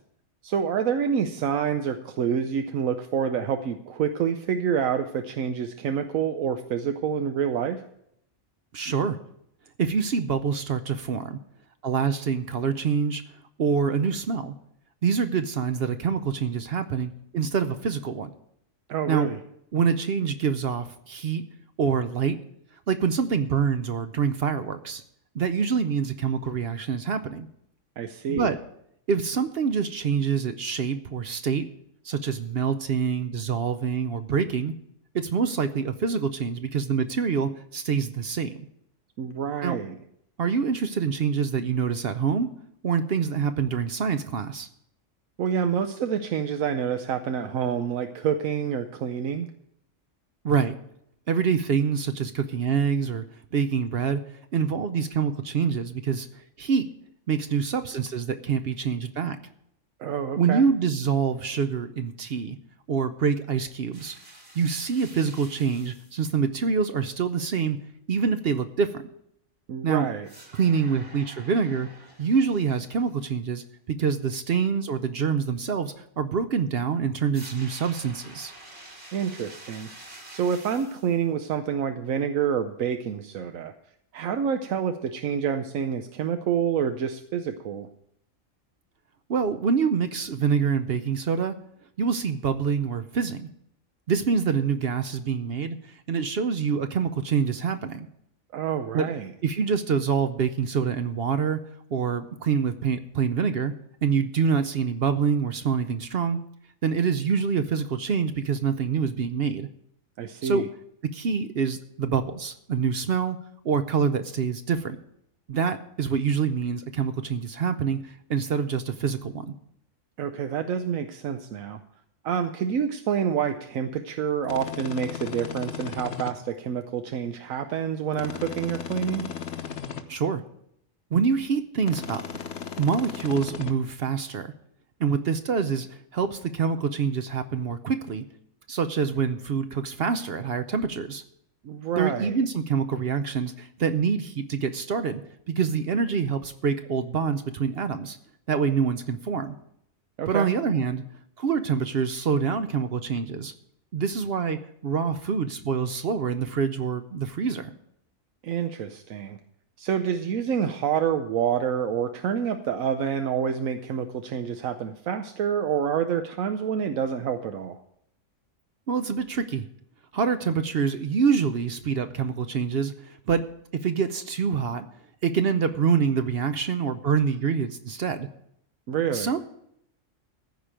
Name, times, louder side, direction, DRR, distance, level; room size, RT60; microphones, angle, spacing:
voice 1, 0.4-7.8 18.9-19.4 28.0-28.5 39.2-39.9 45.4-49.5 60.0-60.7 69.7-70.3 79.1-79.9 80.3-83.7 84.1-87.9 98.5-99.3 110.2-110.7 120.2-121.8 122.2-129.2 141.6-142.4 150.2-150.5 158.4-159.4 159.8-167.8 178.9-179.3, right 8 dB, 90° right, 7 dB, 1.1 m, -27 dB
voice 2, 8.7-9.2 9.8-11.4 11.8-13.2 13.6-14.5 15.0-18.3 19.1-19.3 19.7-21.4 21.8-22.4 22.9-25.0 25.3-27.5 28.3-28.6 29.1-31.7 32.0-34.7 35.1-38.6 39.6-39.8 40.4-42.5 42.8-44.7 50.4-50.8 51.3-53.2 53.5-56.9 57.3-59.4 60.4-62.6 62.9-64.2 64.5-67.8 68.1-69.0 69.8-70.1 70.5-71.9 72.2-78.5 89.3-91.6 92.0-93.5 94.1-98.1 98.9-99.1 99.4-101.6 101.9-103.7 104.0-106.4 106.8-109.7 110.4-110.6 111.1-113.4 113.6-115.0 115.5-119.5 130.1-130.4 131.1-132.2 132.8-134.5 135.0-138.2 138.7-141.2 142.0-145.2 145.5-148.2 148.5-149.5 150.3-151.0 151.4-153.5 153.9-157.7 168.9-169.6 170.1-173.4 173.7-174.9 175.2-178.3 179.1-179.4, right 6 dB, 55° right, 9 dB, 0.8 m, -26 dB
sound 1, 63.9-66.3 70.3-73.2 77.3-81.2, right 1 dB, 40° right, 2.4 m, -48 dB
sound 2, 124.4-126.3 128.1-130.0 131.8-133.7, left 7 dB, 60° left, 1.2 m, -36 dB
14.5 x 5.0 x 8.9 m, 0.74 s
omnidirectional pair, 1.4 m